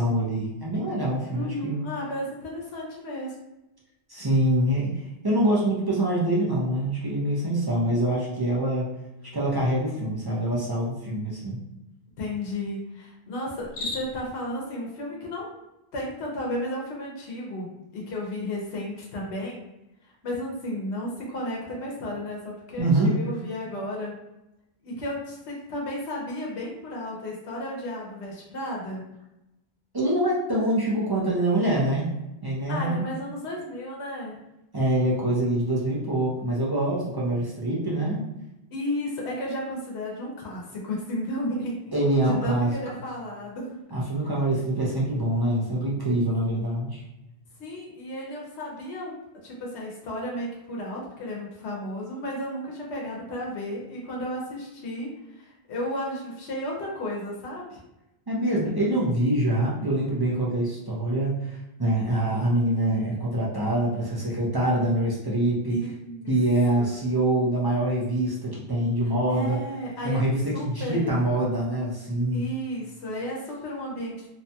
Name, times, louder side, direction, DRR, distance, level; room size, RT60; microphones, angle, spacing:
voice 1, 0.0-1.8 4.1-8.9 9.3-11.6 22.8-23.1 29.9-32.1 32.4-33.1 34.7-38.2 41.9-42.7 43.9-47.0 58.3-65.7 66.3-69.6 70.0-72.4, right 1 dB, 35° right, -6 dB, 0.4 m, -25 dB
voice 2, 1.3-3.3 12.2-15.5 15.9-19.7 20.0-24.1 24.8-29.0 32.7-34.4 37.6-38.2 38.7-42.0 42.2-43.8 47.6-49.1 49.4-57.8 65.7-65.8 66.0-66.3 66.8-66.9 69.3-70.2 70.8-71.2 72.3-74.3, left 1 dB, 90° left, -3 dB, 1.0 m, -33 dB
Cricket, 13.6-14.3, left 2 dB, 65° left, 0.7 m, -35 dB
2.7 x 2.2 x 2.7 m, 0.92 s
omnidirectional pair, 1.1 m